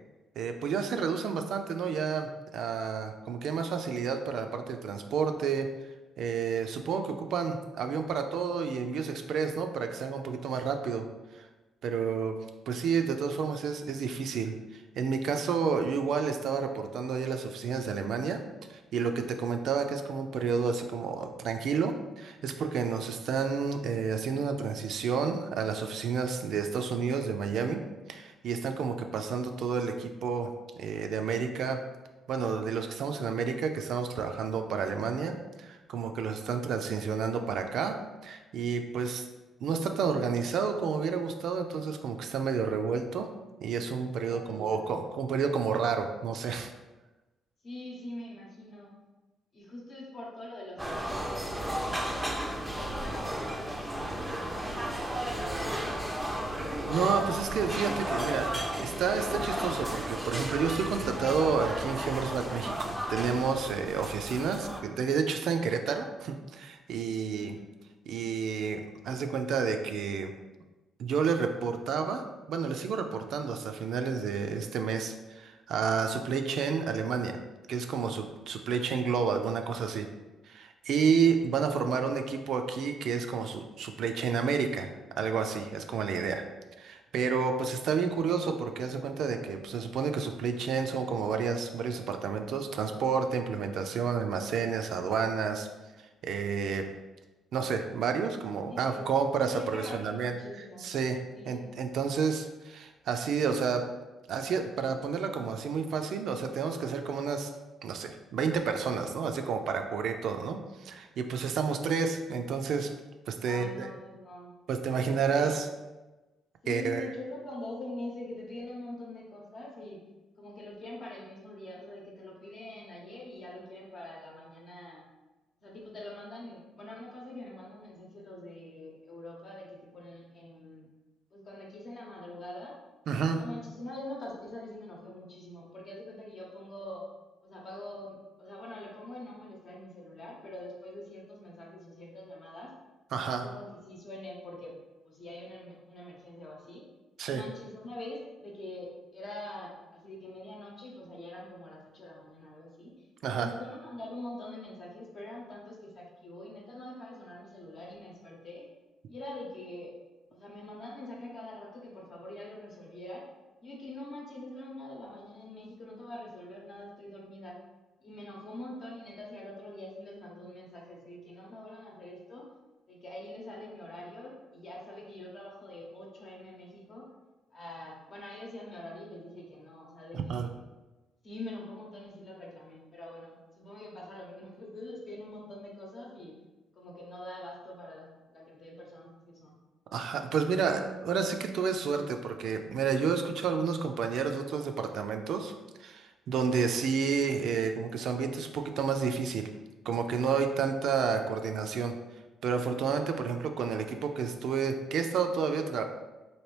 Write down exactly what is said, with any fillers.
Eh, pues ya se reducen bastante, ¿no? Ya ah, como que hay más facilidad para la parte de transporte. Eh, supongo que ocupan avión para todo y envíos express, ¿no? Para que salga un poquito más rápido. Pero pues sí, de todas formas es, es difícil. En mi caso, yo igual estaba reportando ahí a las oficinas de Alemania y lo que te comentaba que es como un periodo así como tranquilo, es porque nos están eh, haciendo una transición a las oficinas de Estados Unidos, de Miami, y están como que pasando todo el equipo eh, de América, bueno, de los que estamos en América, que estamos trabajando para Alemania, como que los están transicionando para acá y pues no está tan organizado como hubiera gustado, entonces como que está medio revuelto y es un periodo como, co- un periodo como raro, no sé. Sí, sí, me imagino. Y justo es por todo lo de los impuestos, ¿no? No, pues es que fíjate que, mira, está, está chistoso porque, por ejemplo, yo estoy contratado aquí en Humbersmack, México. Tenemos eh, oficinas, que de de hecho está en Querétaro, y, y haz de cuenta de que yo le reportaba, bueno, le sigo reportando hasta finales de este mes a Supply Chain Alemania, que es como su, Supply Chain Global, una cosa así. Y van a formar un equipo aquí que es como su Supply Chain América, algo así, es como la idea. Pero pues está bien curioso porque hace cuenta de que pues, se supone que Supply Chain son como varias, varios departamentos, transporte, implementación, almacenes, aduanas, eh, no sé, varios, como Sí, ah, sí, compras, sí, tiene aprovisionamiento. muchísimos. Sí, Sí, en- sí. entonces, así, o sea, así, para ponerla como así muy fácil, o sea, tenemos que ser como unas, no sé, veinte personas, ¿no? Así como para cubrir todo, ¿no? Y pues estamos tres, entonces, pues Ay, no, te, no, no. pues te imaginarás Sí, sí, te que choca cuando hacen ese, que te piden un montón de cosas y como que lo quieren para el mismo día, o sea, de que te lo piden ayer y ya lo quieren para la mañana. O sea, tipo, te lo mandan. Bueno, a mí me pasa que me mandan mensajes los de Europa de que tipo en, en- pues cuando aquí es en la madrugada. ujú, No manches, una vez me pasó, esa vez sí me enojé muchísimo, porque haz de cuenta que yo pongo, o sea, apago, o sea, bueno, le pongo en no molestar en mi celular, pero después de ciertos mensajes o ciertas llamadas, ya le pongo ajá, que sí suene porque, pues, si hay una, em- una emergencia o así. No sí. manches, una vez de que era así de que medianoche y pues allá eran como las ocho de la mañana, algo así. Me Ajá. empezaron a mandar un montón de mensajes, pero eran tantos que se activó y neta no dejaba de sonar mi celular y me desperté y era de que, o sea, me mandaban mensaje a cada rato que por favor ya lo resolviera. Yo de que no manches, es la una de la mañana en México, no te voy a resolver nada, estoy dormida. Y me enojó un montón y neta, si al otro día sí les mandó un mensaje así de que no me vuelvan a hacer esto, de que ahí le sale mi horario y ya sabe que yo trabajo de ocho a m México. A- bueno, ahí decían mi horario y les dije que no, o sea, de que Ajá. sí me enojó un montón y sí les reclamé. Pero bueno, supongo que pasa lo mismo que ustedes les piden un montón de cosas y como que no da abasto para la cantidad de personas que son. Ajá, pues mira, ahora sí que tuve suerte porque, mira, yo he escuchado a algunos compañeros de otros departamentos donde sí, eh, como que su ambiente es un poquito más difícil, como que no hay tanta coordinación, pero afortunadamente, por ejemplo, con el equipo que estuve, que he estado todavía trabajando,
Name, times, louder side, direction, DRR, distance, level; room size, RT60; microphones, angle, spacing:
voice 1, 0.4-5.7 6.2-11.1 11.3-11.4 11.8-12.4 12.7-18.4 18.7-27.8 28.1-30.5 30.8-31.8 32.3-38.0 38.2-39.2 39.6-43.3 43.6-46.7 56.8-67.5 68.1-70.3 71.0-77.4 77.7-80.1 80.5-84.9 85.2-86.4 86.8-95.7 96.2-96.9 97.5-100.3 100.8-101.2 101.5-103.9 104.3-107.5 107.8-112.9 113.3-113.9 114.7-115.7 116.7-117.1 133.1-133.4 143.1-143.5 147.2-147.4 153.2-153.5 180.1-180.5 189.9-195.5 195.8-199.5 199.9-201.9 202.4-205.8, right 6 dB, 70° right, 6 dB, 0.3 m, -30 dB
voice 2, 44.2-45.0 47.6-49.0 49.5-56.5 67.2-67.7 98.7-99.1 99.5-100.9 101.3-101.7 113.4-114.6 114.9-115.6 116.6-120.0 120.4-125.0 125.6-130.9 131.3-132.8 133.3-137.1 137.4-142.7 143.2-144.7 145.0-146.9 147.3-153.1 153.4-158.7 159.1-159.9 160.3-163.2 163.6-167.6 168.0-172.5 172.9-177.1 177.5-180.5 181.2-186.3 186.7-189.6, left 1 dB, 50° left, -2 dB, 0.9 m, -44 dB
sound 1, 50.8-64.8, right 1 dB, 5° right, 0.4 m, -34 dB
2.9 x 2.6 x 3.2 m, 1.1 s
cardioid pair, 90°, 0 cm